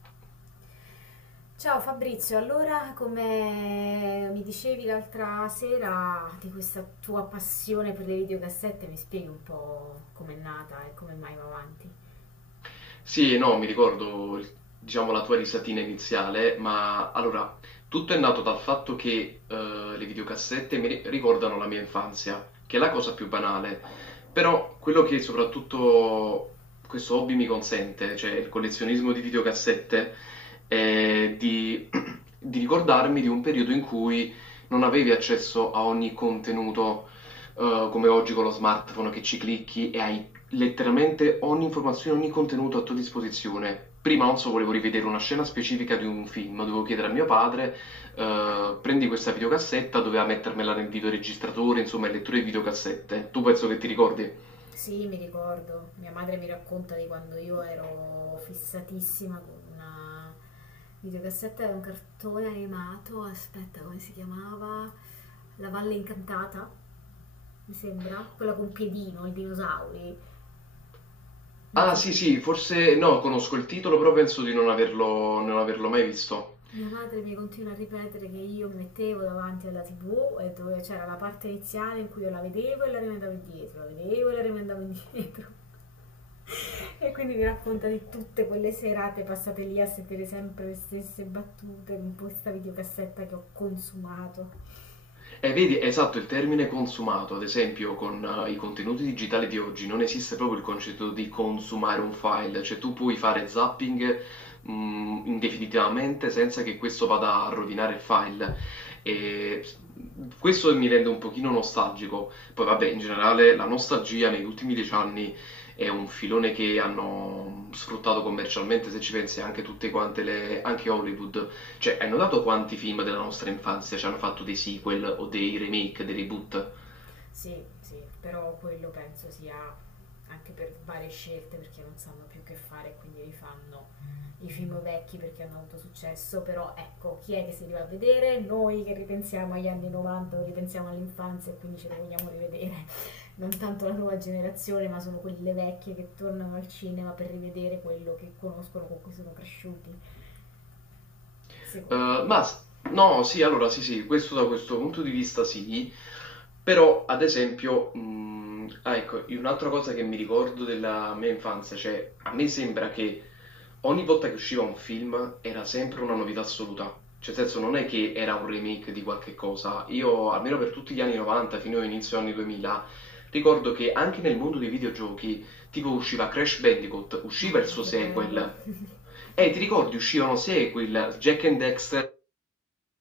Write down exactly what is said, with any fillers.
Ciao Fabrizio, allora come mi dicevi l'altra sera di questa tua passione per le videocassette, mi spieghi un po' com'è nata e come mai va avanti? Sì, no, mi ricordo, il- diciamo, la tua risatina iniziale, ma allora, tutto è nato dal fatto che eh, le videocassette mi ri- ricordano la mia infanzia, che è la cosa più banale, però quello che soprattutto questo hobby mi consente, cioè il collezionismo di videocassette, è di, di ricordarmi di un periodo in cui non avevi accesso a ogni contenuto eh, come oggi con lo smartphone che ci clicchi e hai letteralmente ogni informazione, ogni contenuto a tua disposizione. Prima, non so, volevo rivedere una scena specifica di un film, dovevo chiedere a mio padre, eh, prendi questa videocassetta, doveva mettermela nel videoregistratore, insomma, il lettore di videocassette. Tu penso che ti ricordi? Sì, mi ricordo, mia madre mi racconta di quando io ero fissatissima con una videocassetta di un cartone animato, aspetta, come si chiamava? La Valle Incantata, mi sembra, quella con Piedino, i dinosauri. Non Ah, so. sì, sì, forse no, conosco il titolo, però penso di non averlo, non averlo mai visto. Mia madre mi continua a ripetere che io mi mettevo davanti alla tivù e dove c'era la parte iniziale in cui io la vedevo e la rimandavo indietro, la vedevo e la rimandavo indietro. E quindi mi racconta di tutte quelle serate passate lì a sentire sempre le stesse battute con questa videocassetta che ho consumato. E vedi, esatto, il termine consumato, ad esempio, con eh, i contenuti digitali di oggi non esiste proprio il concetto di consumare un file, cioè tu puoi fare zapping mh, indefinitivamente senza che questo vada a rovinare il file. E s- questo mi rende un pochino nostalgico. Poi vabbè, in generale la nostalgia negli ultimi dieci anni è un filone che hanno sfruttato commercialmente, se ci pensi anche tutte quante le, anche Hollywood. Cioè, hai notato quanti film della nostra infanzia ci hanno fatto dei sequel o dei remake, dei reboot? Sì, sì, però quello penso sia anche per varie scelte perché non sanno più che fare e quindi rifanno i film vecchi perché hanno avuto successo, però ecco, chi è che si li va a vedere? Noi che ripensiamo agli anni novanta o ripensiamo all'infanzia e quindi ce lo vogliamo rivedere. Non tanto la nuova generazione, ma sono quelle vecchie che tornano al cinema per rivedere quello che conoscono, con cui sono cresciuti. Secondo me. Eh, ma s- no, sì, allora sì, sì, questo da questo punto di vista sì, però ad esempio, mh, ah, ecco, un'altra cosa che mi ricordo della mia infanzia, cioè a me sembra che ogni volta che usciva un film era sempre una novità assoluta. Cioè, nel senso, non è che era un remake di qualche cosa. Io, almeno per tutti gli anni novanta, fino all'inizio anni duemila, ricordo che anche nel mondo dei videogiochi, tipo usciva Crash Bandicoot, usciva il suo Che bello. sequel. E ti ricordi, uscivano sequel, Jack and Dexter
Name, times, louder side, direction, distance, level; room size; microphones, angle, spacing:
voice 1, 1.6-11.7 54.8-58.4 58.7-59.4 59.7-60.3 61.0-62.0 62.2-64.9 65.6-66.7 67.8-70.1 71.7-72.2 76.7-85.5 86.5-94.5 127.4-127.6 127.9-129.1 129.4-129.7 130.3-131.9 132.7-132.8 133.2-135.6 136.0-148.2 148.4-148.9 149.4-149.9 151.7-152.0 177.4-177.6 178.0-178.9, left 3 dB, 70° left, 0.8 m, -32 dB
voice 2, 12.6-14.5 14.8-26.5 26.9-54.6 58.4-58.5 71.8-76.8 95.2-126.9 151.5-167.0 167.2-178.6 179.1-182.0, equal, 5° left, 0.6 m, -26 dB
2.5 x 2.4 x 3.8 m
head